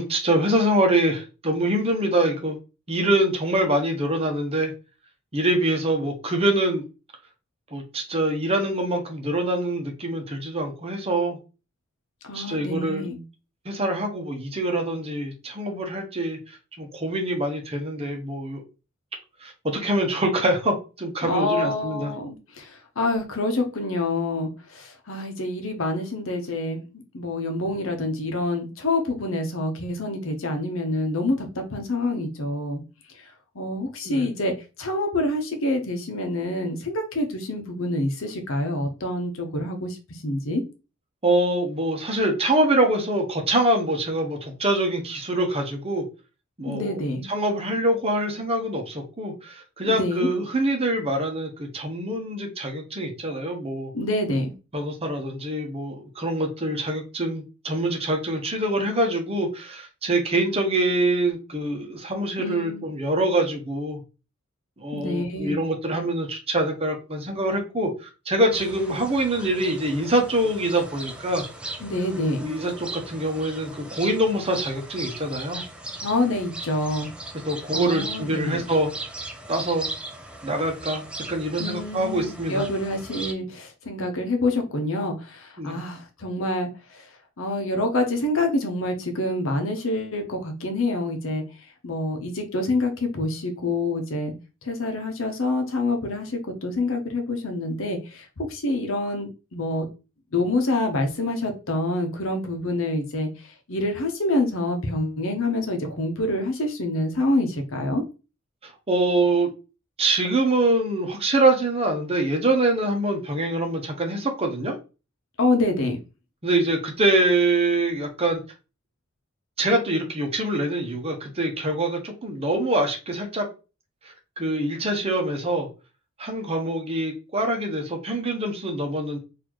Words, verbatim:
진짜 회사 생활이 너무 힘듭니다. 이거 일은 정말 많이 늘어나는데 일에 비해서 뭐 급여는 뭐 진짜 일하는 것만큼 늘어나는 느낌은 들지도 않고 해서 진짜 아 이거를 네. 회사를 하고 뭐 이직을 하든지 창업을 할지 좀 고민이 많이 되는데 뭐 요 어떻게 하면 좋을까요? 좀 감이 오질 않습니다. 아. 아 그러셨군요. 아 이제 일이 많으신데 이제 뭐 연봉이라든지 이런 처우 부분에서 개선이 되지 않으면은 너무 답답한 상황이죠. 어 혹시 네. 이제 창업을 하시게 되시면은 생각해 두신 부분은 있으실까요? 어떤 쪽으로 하고 싶으신지? 어 뭐 사실 창업이라고 해서 거창한 뭐 제가 뭐 독자적인 기술을 가지고 뭐 네네. 창업을 하려고 할 생각은 없었고 그냥 네. 그 흔히들 말하는 그 전문직 자격증 있잖아요. 뭐 네네. 변호사라든지 뭐 그런 것들 자격증 전문직 자격증을 취득을 해 가지고 제 개인적인 그 사무실을 음. 좀 열어 가지고 어 좀 네. '이런 것들을 하면은 좋지 않을까.'라는 생각을 했고 제가 지금 하고 있는 일이 이제 인사 쪽이다 보니까 네네. 인사 쪽 같은 경우에는 그 공인노무사 자격증이 있잖아요. 아 네 있죠. 그래서 고거를 아 준비를 네네. 해서 따서 나갈까 약간 이런 생각도 하고 음 있습니다. 개업을 하실 생각을 해 보셨군요. 네. 아 정말 아 여러 가지 생각이 정말 지금 많으실 것 같긴 해요. 이제 뭐 이직도 생각해 보시고 이제 퇴사를 하셔서 창업을 하실 것도 생각을 해 보셨는데 혹시 이런 뭐 노무사 말씀하셨던 그런 부분을 이제 일을 하시면서 병행하면서 이제 공부를 하실 수 있는 상황이실까요? 어 지금은 확실하지는 않은데 예전에는 한번 병행을 한번 잠깐 했었거든요. 어 네네. 근데 이제 그때 약간 제가 또 이렇게 욕심을 내는 이유가 그때 결과가 쪼끔 너무 아쉽게 살짝 그 일 차 시험에서 한 과목이 꽈락이 돼서 평균 점수는 넘었는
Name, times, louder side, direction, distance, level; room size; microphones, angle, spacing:
voice 1, 0.0-2.6 2.9-4.7 5.3-6.8 7.7-11.4 12.3-13.0 13.6-18.6 19.4-22.1 34.0-34.3 41.2-46.1 46.6-53.9 54.7-64.0 64.8-71.5 72.4-75.6 77.4-78.9 79.5-79.9 80.4-81.0 81.3-82.6 85.6-85.8 108.6-109.5 110.0-114.7 116.4-118.4 119.6-123.5 124.4-125.7 126.2-129.2, right 1 dB, 30° right, 0.9 m, -24 dB
voice 2, 12.2-13.2 21.2-22.7 23.0-26.8 27.1-32.8 33.6-34.5 34.8-40.0 40.2-40.6 46.7-47.3 49.9-50.3 53.9-54.5 62.4-62.8 64.9-65.6 71.8-72.4 76.0-77.1 77.7-78.6 81.6-86.7 87.4-91.4 91.8-94.3 94.6-99.9 100.3-103.3 103.7-108.0 115.4-116.0, left 2 dB, 75° left, 0.9 m, -26 dB
sound 1, 68.5-83.3, right 2 dB, 5° right, 0.5 m, -37 dB
4.0 x 2.7 x 3.0 m
head